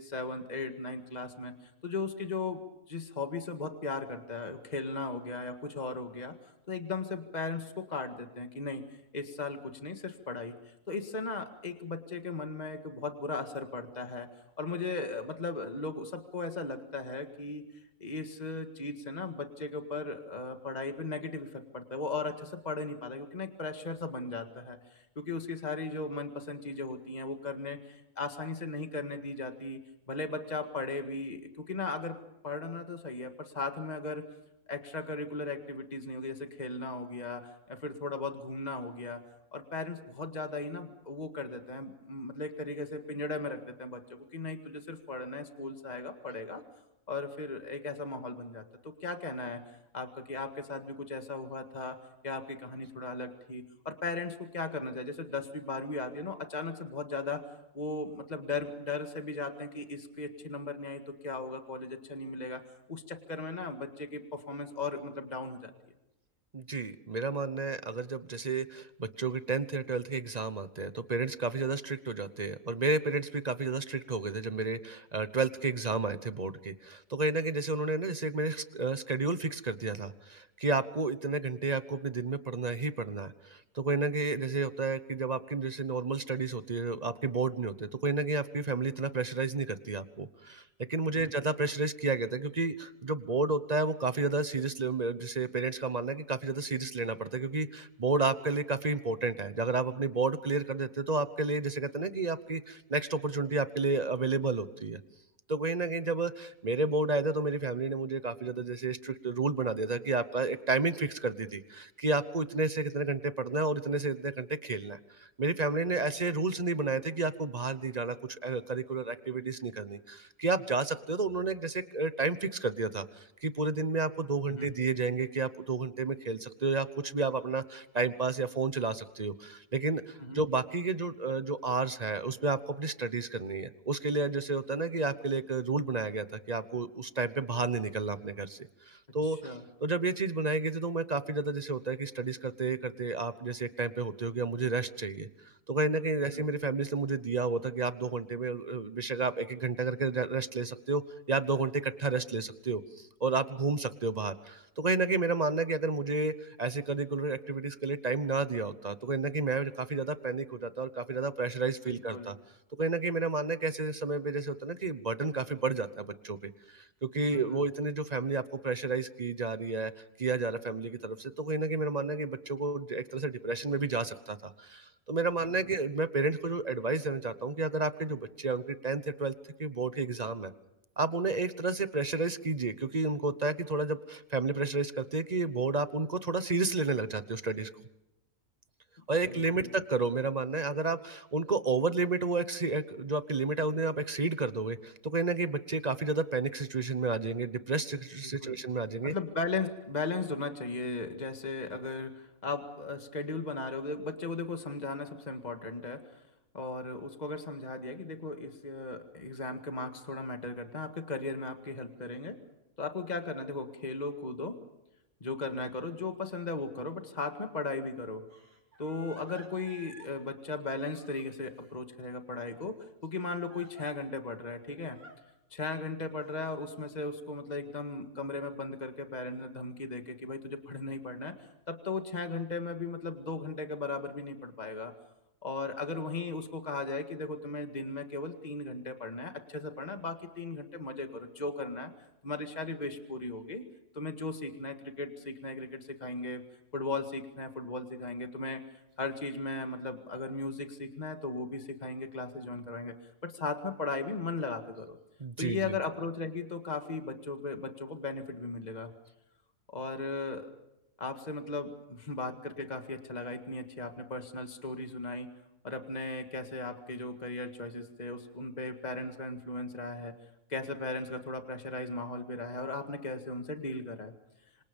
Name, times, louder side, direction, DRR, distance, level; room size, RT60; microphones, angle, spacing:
voice 1, 0.0-1.5 1.8-2.6 2.9-6.4 6.7-8.8 9.1-10.5 10.9-14.3 14.6-17.7 18.0-29.8 30.1-32.2 32.4-34.3 34.7-39.2 39.5-46.6 47.1-49.6 49.9-52.0 52.2-57.4 57.7-62.6 62.9-65.7 91.1-91.3 124.5-124.7 130.2-130.4 139.4-139.6 146.3-146.4 161.9-162.3 167.3-167.6 175.4-175.5 189.2-189.7 198.2-198.6 199.0-206.0 206.5-212.4 212.8-214.6 215.2-218.3 218.8-225.0 225.5-234.9 235.4-241.9 242.2-243.6 243.9-246.4 246.7-248.6 249.0-252.9 253.2-255.0 255.4-258.9 259.7-260.5 261.0-265.3 265.6-270.1 270.5-274.1, left 3 dB, 30° left, 6 dB, 2.0 m, -37 dB
voice 2, 66.5-105.0 105.5-138.6 138.9-151.0 151.3-162.3 162.8-169.9 170.2-179.3 179.6-180.5 181.0-187.7 189.1-199.1 255.2-255.8, right 3 dB, 35° right, 13 dB, 0.9 m, -31 dB
Crying sobbing, 217.4-217.5 218.3-220.2 220.9-221.7 223.1-223.9 224.8-225.2 226.2-226.8, right 1 dB, 80° right, 5.3 m, -53 dB
27.0 x 26.0 x 5.3 m, 0.90 s
omnidirectional pair, 1.5 m